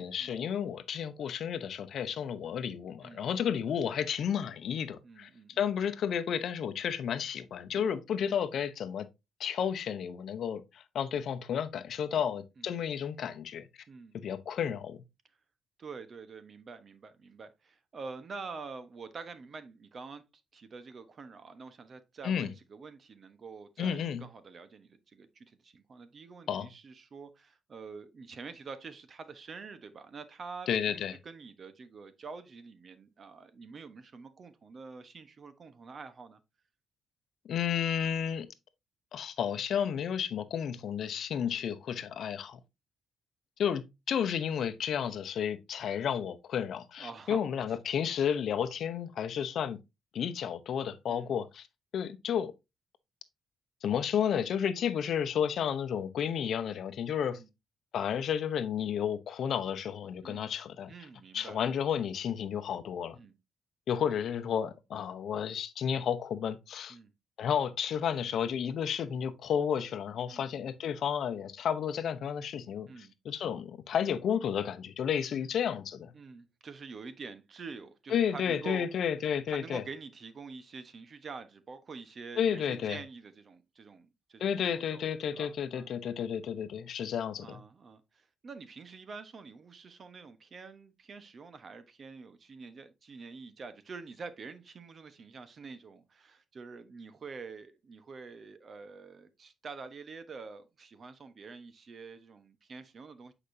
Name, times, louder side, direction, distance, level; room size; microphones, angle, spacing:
voice 1, 0.0-5.3 5.6-9.1 9.4-13.7 14.2-15.0 22.2-22.5 23.8-24.2 26.5-26.7 30.7-31.1 37.4-38.5 39.1-42.6 43.6-49.8 50.1-51.7 51.9-52.5 53.8-57.4 57.9-60.9 61.3-63.2 63.9-67.0 67.4-76.1 78.1-79.8 82.4-83.0 84.4-87.6, left 8 dB, 65° left, 0.7 m, -32 dB
voice 2, 5.0-5.6 7.7-7.9 12.2-12.7 13.9-14.2 15.8-20.2 20.5-36.4 47.0-47.5 51.1-51.3 57.3-57.5 60.2-60.5 60.9-61.6 63.1-63.3 66.9-67.1 70.3-70.5 72.9-73.1 75.3-75.5 76.1-78.9 79.5-84.5 84.7-85.0 85.3-85.9 87.4-103.3, right 4 dB, 45° right, 1.1 m, -47 dB
8.4 x 5.0 x 2.7 m
cardioid pair, 90°, 0 cm